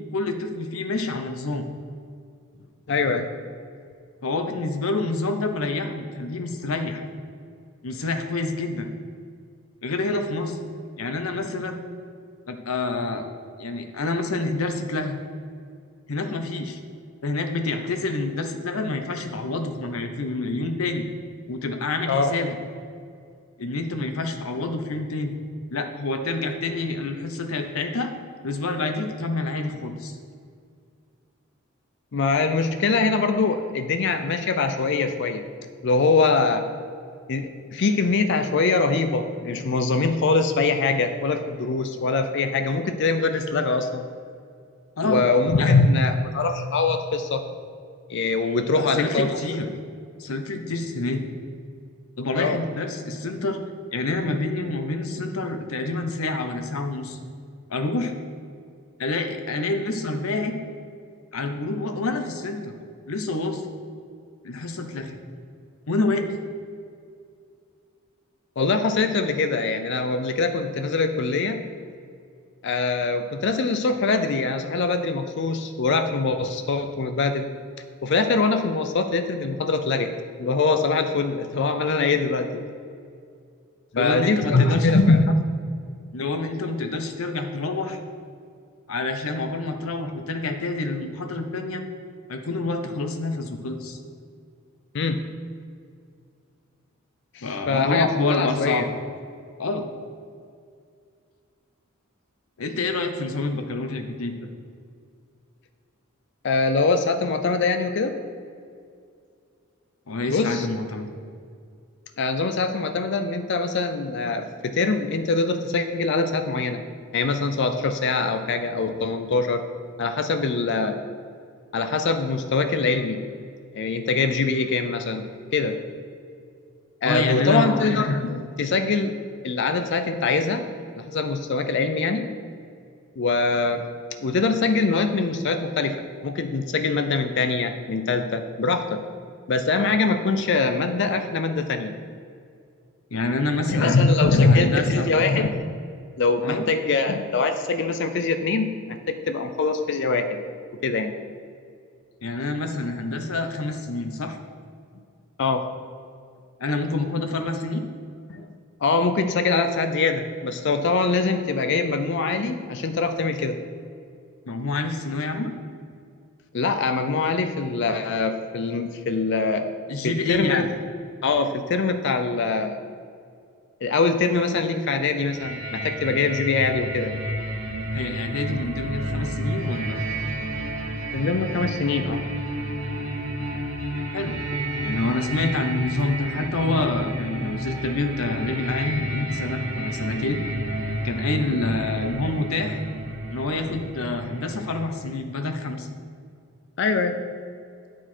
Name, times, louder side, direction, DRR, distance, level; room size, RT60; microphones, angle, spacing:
voice 1, 0.1-1.7 4.2-7.0 7.8-8.9 9.8-10.6 11.0-11.8 12.5-13.3 13.6-15.2 16.1-16.8 17.2-21.1 21.5-22.6 23.6-25.3 25.7-28.1 28.4-30.1 45.0-45.3 45.6-45.7 48.8-49.7 50.2-51.3 52.2-53.6 53.9-57.2 57.7-58.1 59.0-60.5 61.3-62.7 63.1-63.6 64.4-65.2 65.9-66.4 83.9-84.9 86.1-88.0 88.9-91.9 92.3-94.0 97.4-98.9 99.6-99.9 102.6-104.5 110.1-111.1 127.0-127.7 143.1-144.0 144.3-145.1 146.4-146.7 152.2-154.4 156.6-157.9 164.5-165.5 169.9-170.7 177.9-180.0 184.1-184.3 184.8-190.4 190.7-190.8 191.0-192.8 193.3-195.9, left 3 dB, 90° left, 6 dB, 0.8 m, -27 dB
voice 2, 2.9-3.3 22.1-22.3 32.1-35.4 35.8-36.6 37.3-44.1 45.0-47.4 48.1-49.4 52.4-52.6 68.6-71.6 72.6-77.5 78.0-80.1 80.4-82.6 84.0-85.4 94.9-95.2 97.4-98.8 106.4-108.1 110.3-110.7 112.2-116.8 117.1-119.6 120.0-121.0 121.7-123.2 123.7-125.2 125.5-125.8 127.0-129.1 129.4-130.6 131.0-132.3 133.2-133.8 134.2-136.0 136.2-139.0 139.5-141.9 143.7-145.7 146.2-150.3 150.8-151.1 155.4-155.6 158.3-158.5 158.8-163.6 166.5-169.7 170.0-170.7 171.2-172.8 173.8-177.2 181.1-182.2 196.8-197.2, left 4 dB, 60° left, 8 dB, 0.5 m, -23 dB
sound 1, 175.1-194.9, right 1 dB, 65° right, 1.7 m, -31 dB
11.0 x 4.5 x 4.4 m, 2.3 s
head